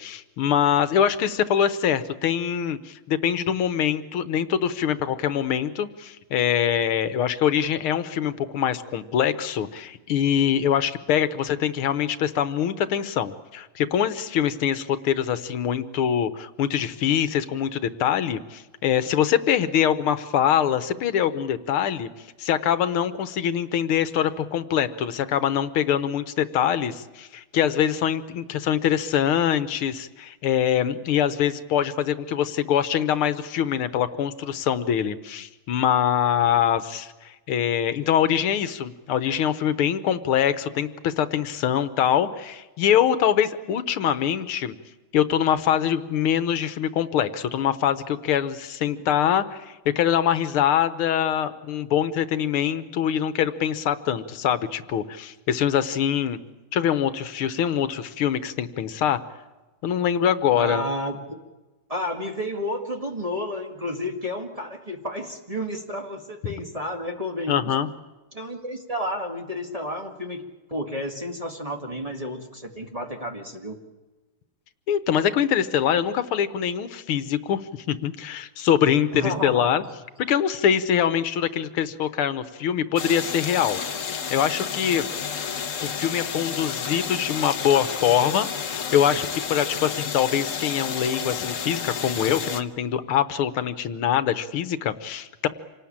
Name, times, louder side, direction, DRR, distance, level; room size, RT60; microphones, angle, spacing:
voice 1, 0.0-22.1 22.4-44.7 45.1-56.4 56.7-59.2 59.8-60.8 67.5-67.9 74.9-79.8 80.2-83.8 84.3-85.1 85.8-95.5, left 9 dB, 85° left, 12 dB, 1.9 m, -24 dB
voice 2, 60.6-61.4 61.9-67.7 68.3-73.8 79.1-79.7, left 1 dB, 15° right, 2 dB, 1.8 m, -31 dB
sound 1, 83.0-92.6, left 7 dB, 45° left, 1.2 m, -31 dB
27.0 x 19.0 x 8.7 m, 1.2 s
omnidirectional pair, 2.3 m